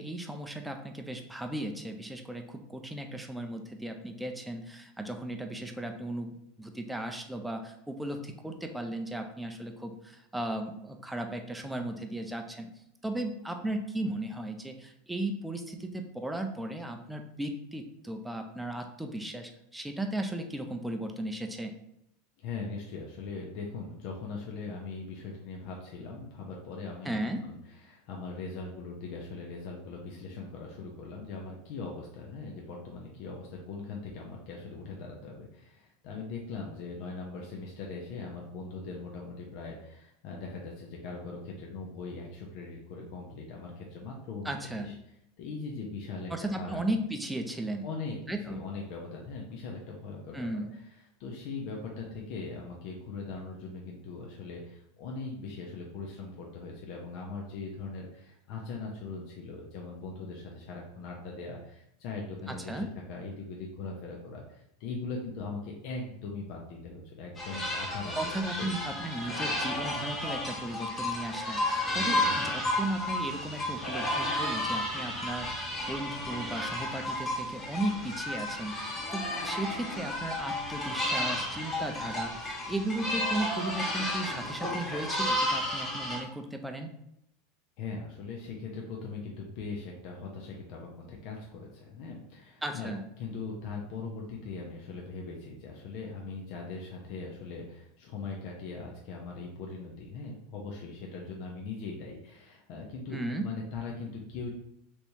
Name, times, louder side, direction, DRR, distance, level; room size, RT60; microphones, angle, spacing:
voice 1, 0.0-12.7 13.0-21.7 27.0-27.5 44.4-44.9 46.3-47.9 48.3-48.6 50.3-50.7 62.5-62.9 68.2-86.9 92.6-93.1 103.1-103.5, right 1 dB, 5° right, 4 dB, 0.4 m, -36 dB
voice 2, 22.4-27.6 27.8-44.5 44.8-44.9 45.4-46.3 46.6-46.8 47.8-50.6 51.2-68.7 71.9-72.5 87.8-104.5, left 4 dB, 60° left, -1 dB, 0.6 m, -40 dB
sound 1, 67.4-86.2, left 1 dB, 25° left, 1.2 m, -32 dB
3.3 x 3.0 x 2.7 m, 0.77 s
supercardioid pair, 115°, 0 cm